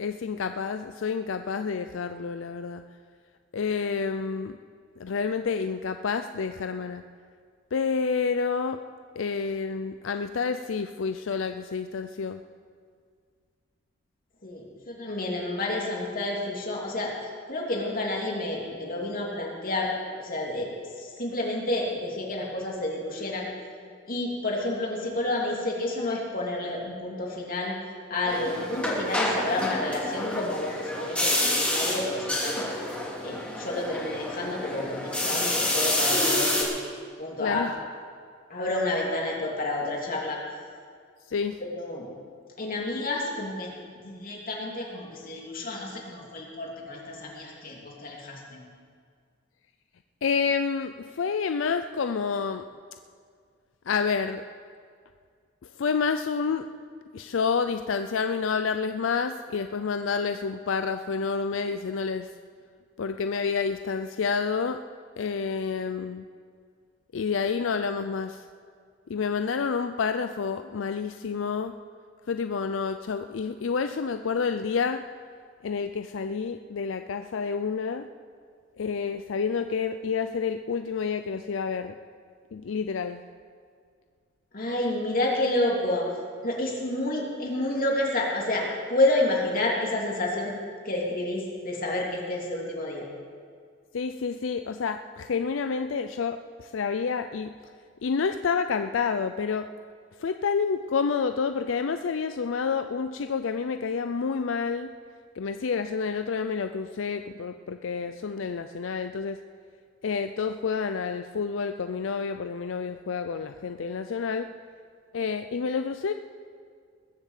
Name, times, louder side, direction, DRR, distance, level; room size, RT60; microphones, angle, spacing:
voice 1, 0.0-2.8 3.5-4.6 5.0-7.0 7.7-8.8 9.2-12.4 37.4-37.7 41.3-41.6 50.2-52.6 53.9-54.4 55.6-56.7 57.1-62.3 63.0-64.8 65.2-66.3 67.1-68.4 69.1-71.7 72.3-75.0 75.6-78.1 78.8-82.0 82.5-83.2 93.9-97.5 98.0-99.7 100.2-104.9 105.4-109.4 110.0-114.5 115.1-116.1, left 5 dB, 85° left, 9 dB, 0.5 m, -29 dB
voice 2, 14.4-17.1 17.5-20.7 21.0-23.5 24.1-27.7 28.1-32.7 33.2-36.7 37.2-37.6 38.5-40.4 41.6-42.1 42.6-43.7 44.0-48.6 84.5-86.1 86.4-90.5 90.8-93.1, left 2 dB, 45° left, -2 dB, 3.0 m, -29 dB
sound 1, 28.3-36.6, left 1 dB, 5° left, 2.6 m, -28 dB
20.5 x 7.3 x 7.4 m, 2.1 s
head